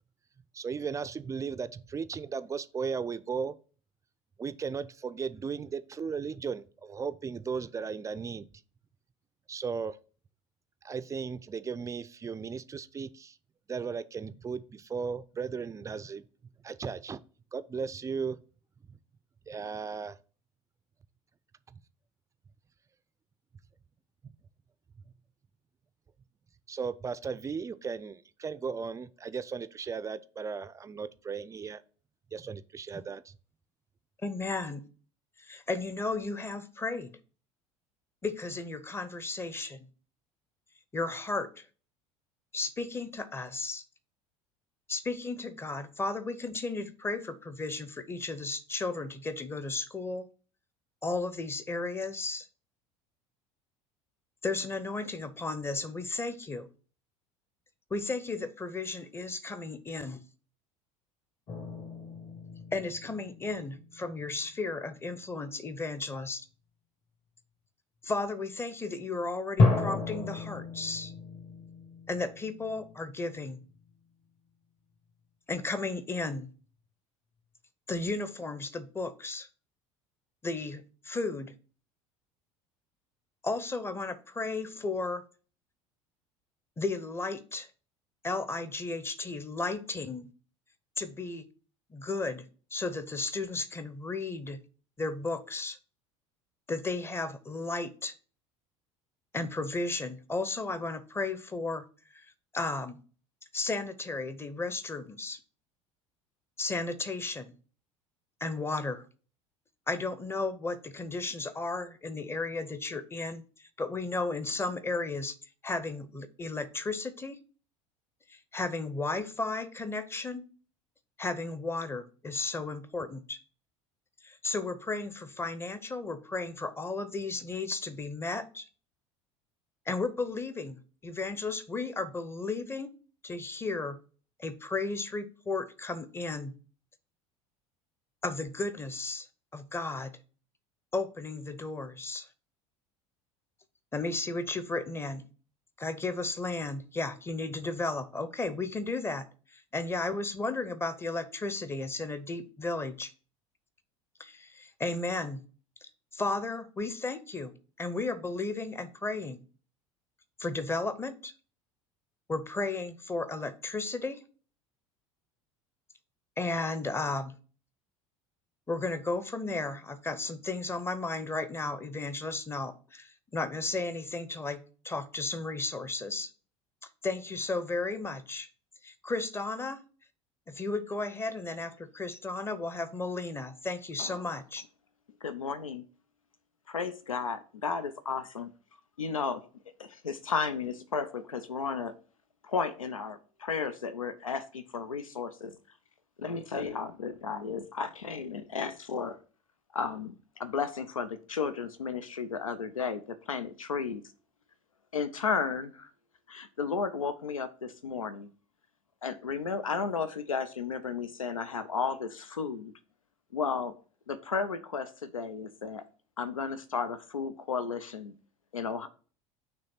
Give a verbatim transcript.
So even as we believe that preaching the gospel where we go, we cannot forget doing the true religion of helping those that are in the need. So I think they gave me a few minutes to speak. That's what I can put before brethren as a, a church. God bless you. Yeah. So Pastor V, you can you can go on. I just wanted to share that, but uh, I'm not praying here. Just wanted to share that. Amen. And you know you have prayed, because in your conversation, your heart speaking to us, speaking to God. Father, we continue to pray for provision for each of the children to get to go to school, all of these areas. There's an anointing upon this, and we thank you. We thank you that provision is coming in, and it's coming in from your sphere of influence, evangelist. Father, we thank you that you are already prompting the hearts, and that people are giving and coming in. The uniforms, the books, the food. Also, I want to pray for the light, L I G H T, lighting, to be good so that the students can read their books, that they have light and provision. Also, I want to pray for um, sanitary, the restrooms, sanitation, and water. I don't know what the conditions are in the area that you're in, but we know in some areas having electricity, having Wi-Fi connection, having water is so important. So we're praying for financial, we're praying for all of these needs to be met. And we're believing, evangelists, we are believing to hear a praise report come in of the goodness of God opening the doors. Let me see what you've written in. God gave us land. Yeah, you need to develop. Okay, we can do that. And yeah, I was wondering about the electricity. It's in a deep village. Amen. Father, we thank you, and we are believing and praying for development. We're praying for electricity. And um, we're going to go from there. I've got some things on my mind right now, Evangelist. No, I'm not going to say anything till I talk to some resources. Thank you so very much. Christana, if you would go ahead, and then after Christana, we'll have Melina. Thank you so much. Good morning. Praise God. God is awesome. You know, his timing is perfect because we're on a point in our prayers that we're asking for resources. Let me tell you how good God is. I came and asked for um, a blessing for the children's ministry the other day to plant trees. In turn, the Lord woke me up this morning. And remember, I don't know if you guys remember me saying I have all this food. Well, the prayer request today is that I'm going to start a food coalition in Ohio.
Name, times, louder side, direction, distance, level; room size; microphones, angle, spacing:
voice 1, 0.5-3.6 4.4-8.4 9.5-10.0 10.8-13.4 13.7-16.2 16.6-17.2 17.5-18.4 18.9-19.0 19.5-20.2 26.7-31.8 32.3-33.3, right 5 dB, 20° right, 0.4 m, -36 dB
voice 2, 34.2-34.9 35.4-37.1 38.2-39.9 40.9-41.7 42.5-43.8 44.9-50.3 51.0-52.5 54.4-56.7 57.9-60.2 62.7-66.5 68.0-71.1 72.1-73.6 75.5-76.5 77.9-79.5 80.4-81.5 83.4-85.2 86.8-87.7 88.2-90.3 91.0-91.5 91.9-94.6 95.0-95.8 96.7-98.1 99.3-101.8 102.1-102.3 102.5-103.0 103.5-105.4 106.6-107.6 108.4-109.0 109.9-115.4 115.6-117.4 118.3-120.4 121.2-123.4 124.2-128.7 129.9-132.9 133.2-134.0 134.4-136.5 138.2-139.3 139.5-140.1 140.9-142.3 143.9-145.3 145.8-153.1 154.2-155.4 156.1-159.4 160.4-161.3 162.3-164.2 166.4-167.4 168.7-176.3 177.0-178.5 178.8-179.8 180.5-184.6, left 3 dB, 15° left, 0.7 m, -34 dB
sound 1, 61.5-64.5 65.0-65.3 69.6-73.9, left 3 dB, 40° left, 1.4 m, -32 dB
voice 3, 185.2-185.9 186.7-188.5 189.0-189.4 189.8-191.9 192.4-195.5 196.2-199.2 199.7-204.0 204.9-205.9 206.3-208.3 209.0-212.7 213.3-213.7 214.1-215.8 216.2-218.1 218.5-218.9, left 5 dB, 85° left, 0.4 m, -33 dB
6.7 x 3.2 x 5.8 m
figure-of-eight pair, 70°, 17 cm